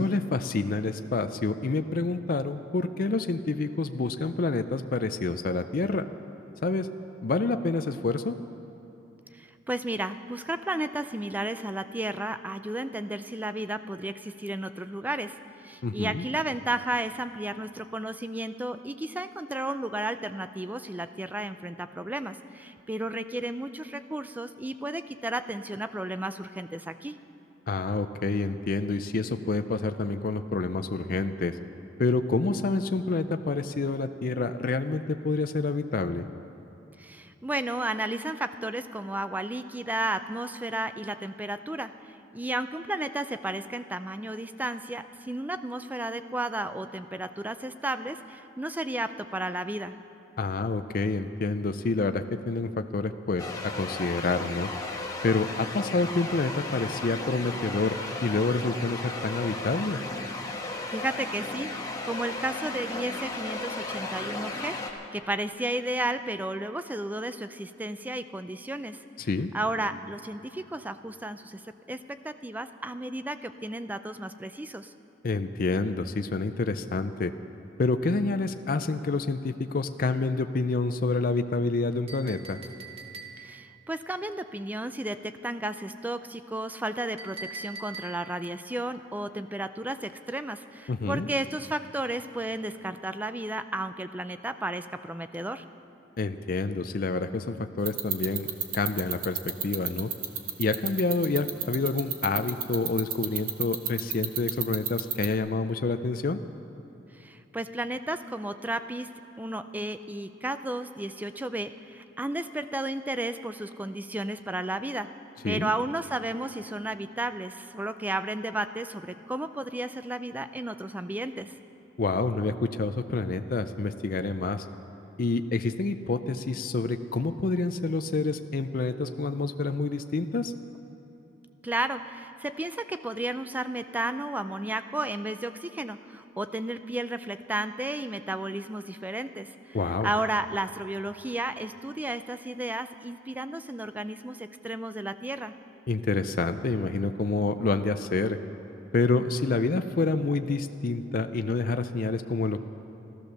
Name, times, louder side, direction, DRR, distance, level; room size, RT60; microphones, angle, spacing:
voice 1, 0.0-6.1 6.6-6.9 7.2-8.4 15.8-16.2 27.7-31.5 32.0-36.3 50.4-53.5 53.7-54.7 55.2-58.0 58.2-60.0 69.2-69.5 75.2-77.3 77.8-82.6 90.9-91.3 96.2-98.5 98.7-99.4 99.6-100.1 100.6-106.4 115.4-115.7 122.0-124.7 125.2-130.5 139.7-140.1 145.9-148.4 148.9-152.6, left 3 dB, 50° left, 9 dB, 0.5 m, -28 dB
voice 2, 9.3-15.4 15.6-27.2 37.0-49.9 60.9-64.8 65.1-69.0 69.5-71.6 71.9-72.0 72.2-74.9 83.4-95.6 107.1-109.1 109.4-115.1 115.4-121.5 131.6-139.8 140.0-145.5, right 1 dB, 10° right, 11 dB, 0.4 m, -33 dB
sound 1, 53.4-64.9, left 2 dB, 20° left, 1.3 m, -35 dB
Chink clink, 82.1-83.7 87.2-88.5, right 3 dB, 35° right, 1.4 m, -42 dB
sound 2, 97.9-105.3, right 9 dB, 50° right, 1.0 m, -29 dB
14.0 x 14.0 x 6.7 m, 3.0 s
head